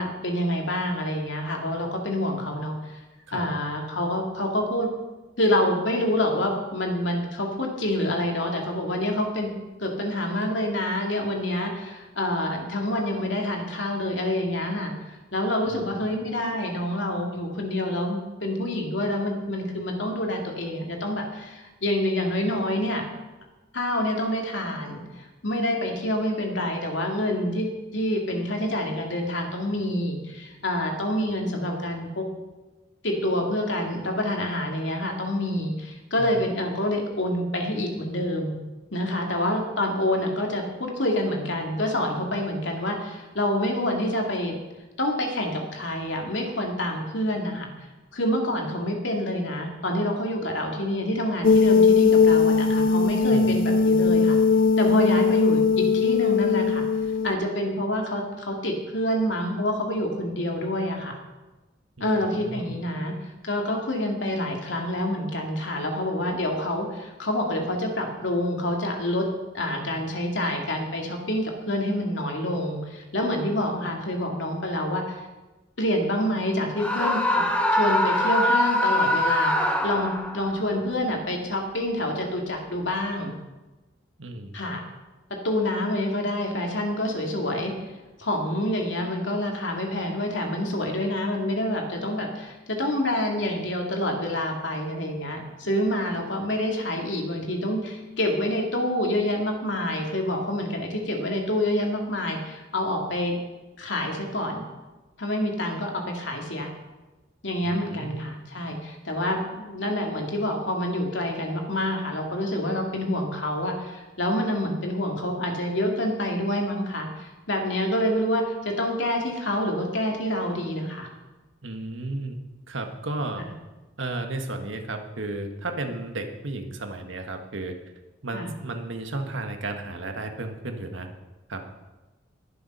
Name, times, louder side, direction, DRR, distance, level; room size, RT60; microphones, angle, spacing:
voice 1, 0.0-3.0 3.3-4.9 5.4-9.5 9.8-23.1 23.7-32.3 33.0-38.5 38.9-44.5 45.0-47.7 48.1-54.4 54.8-56.8 57.2-61.1 62.0-69.3 69.5-75.2 75.8-77.4 77.7-83.3 84.5-84.8 85.4-87.7 88.2-103.3 103.8-104.6 105.2-106.7 107.4-121.1 123.4-123.5 128.3-128.5, left 1 dB, 75° left, 1 dB, 2.6 m, -27 dB
voice 2, 15.7-16.0 36.2-36.3 53.3-53.6 62.0-62.7 84.2-84.6 107.6-108.2 121.6-122.4 122.7-123.4 124.0-127.7 128.2-131.1 131.5-131.6, right 2 dB, 85° right, 5 dB, 1.6 m, -33 dB
sound 1, 51.4-57.4, left 5 dB, 45° left, 0.4 m, -19 dB
Screaming, 76.8-80.5, left 1 dB, 5° left, 1.1 m, -23 dB
21.0 x 7.1 x 5.6 m, 1.1 s
head